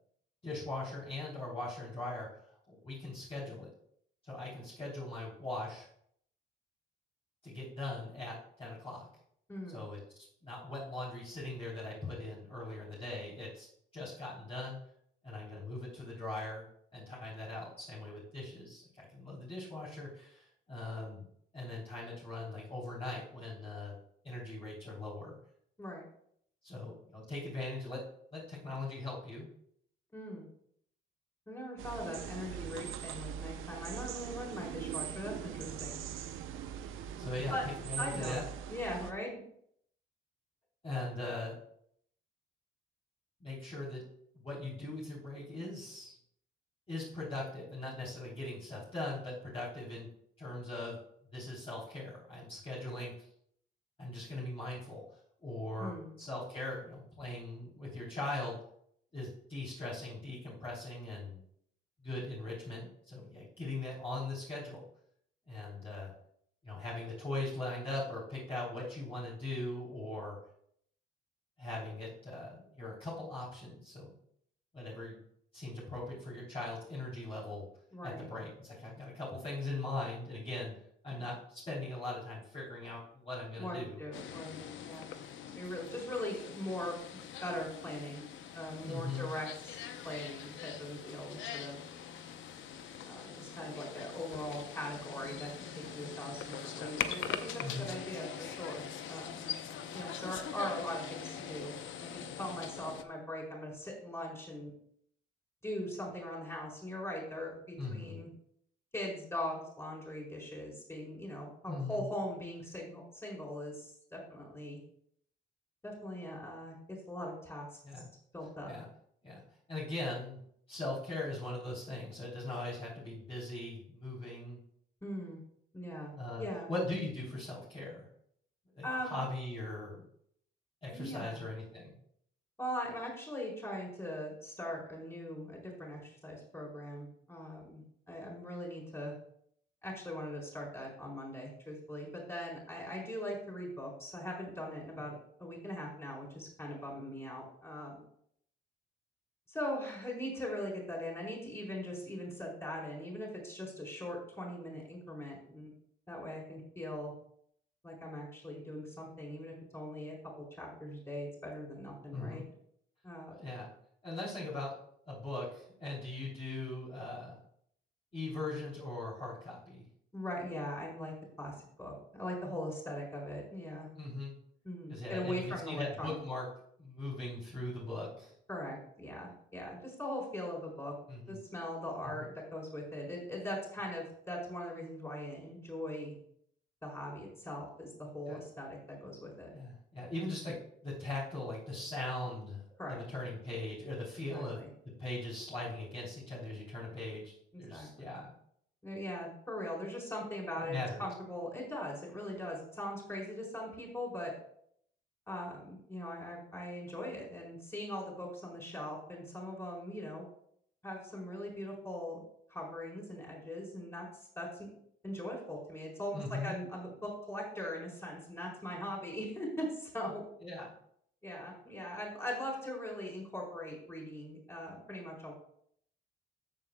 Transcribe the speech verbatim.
dishwasher and our washer and dryer, we can schedule it. So I can schedule my wash to get done at ten o'clock. Mm-hmm. So it's not wet laundry sitting there that I put in earlier in the day. It's just gotten done, and I'm going to move it to the dryer and time that out. Same way with dishes. Like I can load the dishwasher um, and then time it to run like overnight when uh, energy rates are lower. Right. So you know, take advantage. Let let technology help you. Mm. I never thought of that energy rate thing with nighttime. I normally run my dishwasher. That's interesting. So yeah, but take advantage of that. Yeah, right. And uh, make sure that what you do with your break is is productive, and not necessarily getting stuff done, but productive in terms of this is self-care. I'm scheduling. I'm just going to be mindful. Or mm. self-care, you know, playing with your child is de-stressing, decompressing, and good enrichment. So yeah, getting that on the schedule, and uh, you know, having the toys lined up or picked out what you want to do, or having it. Uh, here are a couple options. So whatever seems appropriate for your child's energy level right. at the break. It's like I've got a couple things in mind, and again, I'm not spending a lot of time figuring out what I'm going to do. do. Yeah. Really, just really more better planning, um, more mm-hmm. direct planning type of deal instead of uh, just kind of like an overall category that can take you a thousand more steps. I think that's a good idea for sure. Uh, you know, there are, are a lot of things to do. I just tell myself in my break I'm going to sit and lunch and do something around the house. And you're right, they're between mm-hmm. kids, dogs, laundry, dishes, being, you know, a mm-hmm. whole home being single, single is definitely. Definitely uh, gets a lot of tasks yeah. built up. Yeah, yeah. And again, self-care is one of those things. So it doesn't always have to be busy, moving. Mm, yeah, uh, yeah. What do you do for self-care? Like um, hobby or exercise yeah. or anything? Well, I'm actually trying to start a new, a different exercise program. Um, I, I really need to, actually wanted to start that on Monday, truthfully. But then I, I do like to read books. I haven't done it in about a week and a half now, which is kind of bumming me out. Um, so I need to really get that in. I need to even just even set that in, even if it's just a short twenty minute increment. And that way I can feel like I'm actually doing something, even if it's only a couple chapters a day. It's better than nothing, mm-hmm. right? Uh, yeah. And let's think about a book. And do you do uh, e-versions or hard copy? Right. Yeah. I like the classic book. I like the whole aesthetic of it. Yeah. Mm-hmm. Mm-hmm. Yeah, get away from the that bookmark moving through the book. Correct. Yeah. Yeah. Just the whole feel of a book, mm-hmm. the smell, the art that goes with it. It, it. That's kind of, that's one of the reasons why I enjoy the hobby itself, is the whole yeah. aesthetic that goes with it. Yeah. Yeah. Even just like the tactile, like the sound Correct. Of the turning page, or the feel exactly. of the pages sliding against each other as you turn a page. Exactly. Yeah. Yeah, for real. There's just something about it. It's comfortable. It does. It really does. It sounds crazy to some people, but um, you know, I, I enjoy it. And seeing all the books on the shelf, and some of them, you know, have some really beautiful coverings and edges, and that's that's enjoyable to me. It's almost mm-hmm. like I'm, I'm a book collector in a sense, and that's my hobby. So yeah. Yeah, yeah. I'd, I'd love to really incorporate reading uh, pretty much all,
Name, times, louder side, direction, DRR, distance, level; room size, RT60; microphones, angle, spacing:
voice 1, 0.4-2.3 2.7-3.7 4.2-5.9 7.4-9.1 9.7-10.0 10.4-13.7 13.9-14.8 15.2-16.7 16.9-21.3 21.5-24.0 24.2-25.4 26.6-28.0 28.3-29.5 37.2-37.6 37.9-38.4 40.8-41.6 43.4-44.0 44.3-46.1 46.9-50.1 50.4-51.0 51.3-53.3 54.0-55.0 55.4-58.6 59.1-61.4 62.0-64.8 65.4-66.1 66.6-70.4 71.6-74.1 74.7-75.2 75.5-77.7 78.0-80.7 81.0-84.0 88.8-89.3 97.6-97.9 107.8-108.2 111.7-112.1 117.8-118.1 118.6-118.8 119.2-119.4 119.7-120.4 120.7-124.6 126.1-128.0 128.7-130.0 130.8-131.9 162.1-162.4 163.3-163.7 164.0-164.8 165.1-167.4 168.1-169.8 173.9-174.3 174.9-176.5 176.8-178.3 181.1-181.4 182.0-182.3 188.2-188.4 189.5-198.3 200.6-201.0 216.1-216.5 220.4-220.7, left 2 dB, 30° left, -8 dB, 3.4 m, -40 dB
voice 2, 9.5-9.8 25.8-26.0 30.1-30.5 31.5-36.0 37.5-37.6 38.0-38.4 38.6-39.3 55.8-56.1 77.9-78.3 83.6-85.1 85.5-86.9 87.4-88.2 88.5-91.8 93.1-98.8 99.1-99.5 99.9-101.7 102.0-104.7 105.6-108.3 108.9-114.8 115.8-117.7 118.3-118.7 125.0-125.4 125.7-126.1 126.4-126.7 128.8-129.2 130.9-131.5 132.6-139.1 139.8-148.0 149.5-155.7 156.1-157.1 157.8-160.1 160.5-162.4 163.0-163.4 170.1-173.9 174.6-176.2 178.5-180.9 181.3-186.2 186.8-189.5 192.8-193.0 194.3-194.7 197.5-198.2 198.8-204.3 205.3-210.3 210.8-212.2 212.5-214.1 214.4-214.7 215.0-220.2 221.2-225.3, left 1 dB, 15° left, -3 dB, 4.2 m, -41 dB
sound 1, 31.8-39.1, right 9 dB, 85° right, 0.7 m, -42 dB
sound 2, 84.1-103.0, left 9 dB, 75° left, 0.7 m, -43 dB
14.0 x 7.4 x 2.2 m, 0.67 s
cardioid pair, 90°, 20 cm